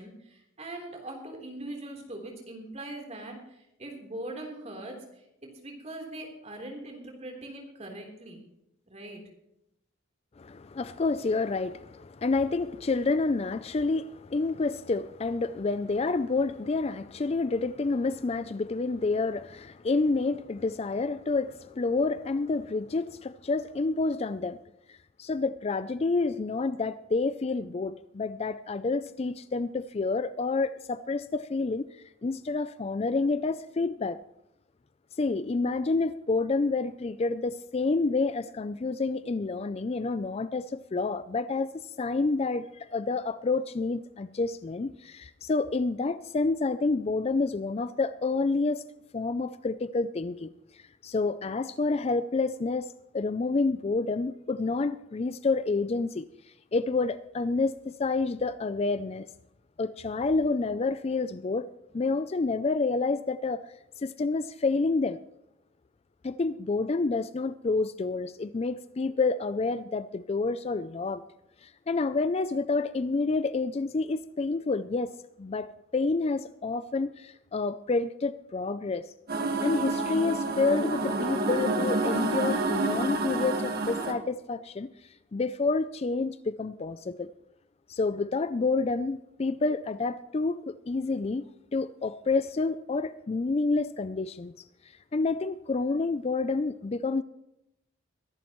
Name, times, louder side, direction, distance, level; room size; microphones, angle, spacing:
voice 1, 0.0-8.4 8.9-9.2, right 1 dB, 35° right, 3.6 m, -41 dB
voice 2, 10.4-24.6 24.9-31.9 32.2-34.2 35.2-41.7 42.0-48.8 49.1-50.5 51.0-56.2 56.7-59.3 59.8-61.7 61.9-63.6 64.0-65.2 66.2-71.2 71.6-75.1 75.4-79.0 79.6-84.9 85.3-87.3 87.9-91.4 91.7-94.5 95.1-97.2, left 3 dB, 30° left, 0.4 m, -28 dB
sound 1, 79.3-84.1, right 2 dB, 50° right, 1.6 m, -29 dB
23.0 x 11.5 x 3.1 m
head